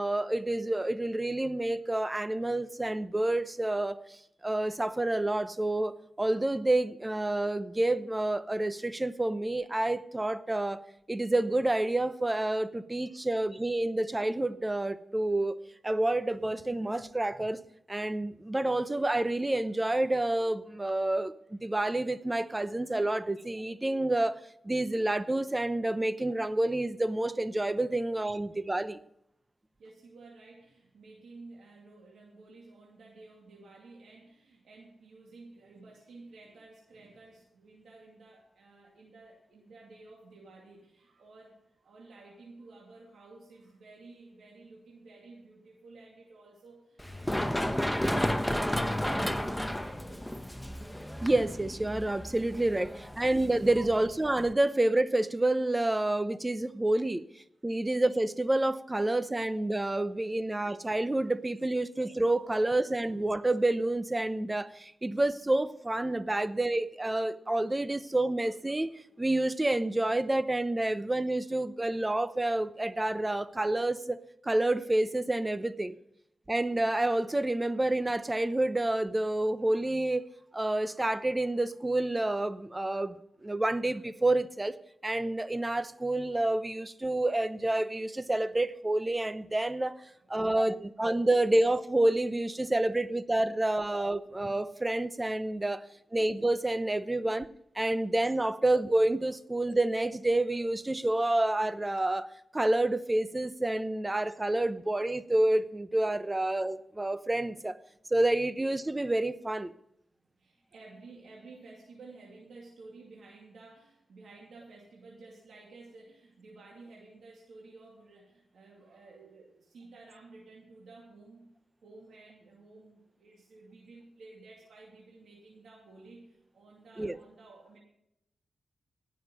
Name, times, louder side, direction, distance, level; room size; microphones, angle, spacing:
voice 1, 0.0-4.0 4.4-15.6 15.8-17.6 17.9-24.4 24.6-29.0 51.2-57.2 57.6-68.9 69.2-74.2 74.4-75.9 76.5-80.2 80.5-83.2 83.4-84.7 85.0-90.0 90.3-95.8 96.1-97.5 97.7-107.8 108.1-109.7 127.0-127.2, right 1 dB, 20° right, 0.8 m, -28 dB
voice 2, 29.8-50.5 52.9-53.1 110.2-121.5 121.8-127.8, right 3 dB, 85° right, 2.5 m, -53 dB
Run, 47.0-54.5, equal, 5° left, 0.9 m, -32 dB
18.5 x 6.6 x 5.5 m
cardioid pair, 55°, 0 cm